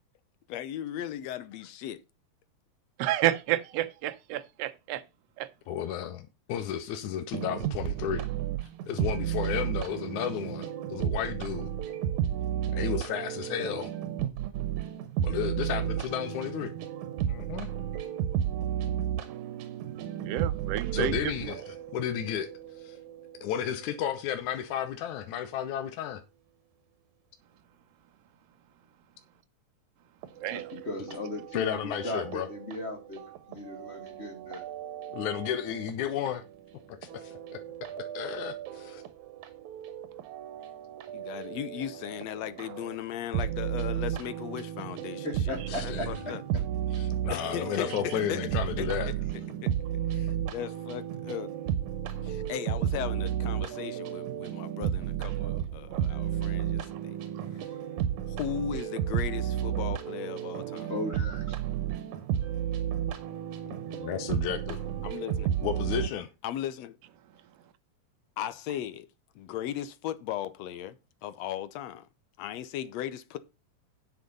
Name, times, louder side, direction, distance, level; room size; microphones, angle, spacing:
voice 1, 0.5-2.0 41.1-46.4 47.3-48.5 48.8-49.1 49.6-49.7 50.1-51.5 52.2-57.2 58.3-60.9 65.0-65.5 66.4-67.0 68.4-69.1 69.4-71.0 71.2-72.1 72.4-73.4, left 11 dB, 70° left, 1.9 m, -37 dB
voice 2, 3.0-5.0 5.4-5.5 20.2-21.1 30.4-30.7, right 14 dB, 70° right, 1.8 m, -29 dB
voice 3, 5.7-8.3 8.9-11.7 12.7-13.9 15.2-16.7 17.3-17.7 20.9-22.5 22.8-23.0 23.4-26.2 31.5-32.5 35.1-36.4 37.1-37.6 37.9-39.0 45.7-46.1 46.9-49.1 64.0-64.8 65.6-66.3, left 10 dB, 90° left, 2.4 m, -33 dB
voice 4, 7.3-7.7 8.4-8.6 9.0-10.3 10.6-11.1 11.5-16.0 16.6-21.2 21.8-22.0 23.0-23.5 30.4-30.8 33.2-33.4 33.6-35.4 37.1-41.7 42.6-42.8 43.5-45.3 46.6-48.1 48.8-52.7 53.0-58.4 58.7-59.0 59.3-61.0 61.6-64.4 64.8-66.0, right 10 dB, 85° right, 2.3 m, -33 dB
voice 5, 30.5-34.6 45.2-46.6 60.7-61.6, left 1 dB, 25° left, 2.1 m, -37 dB
9.8 x 6.5 x 5.4 m
omnidirectional pair, 3.3 m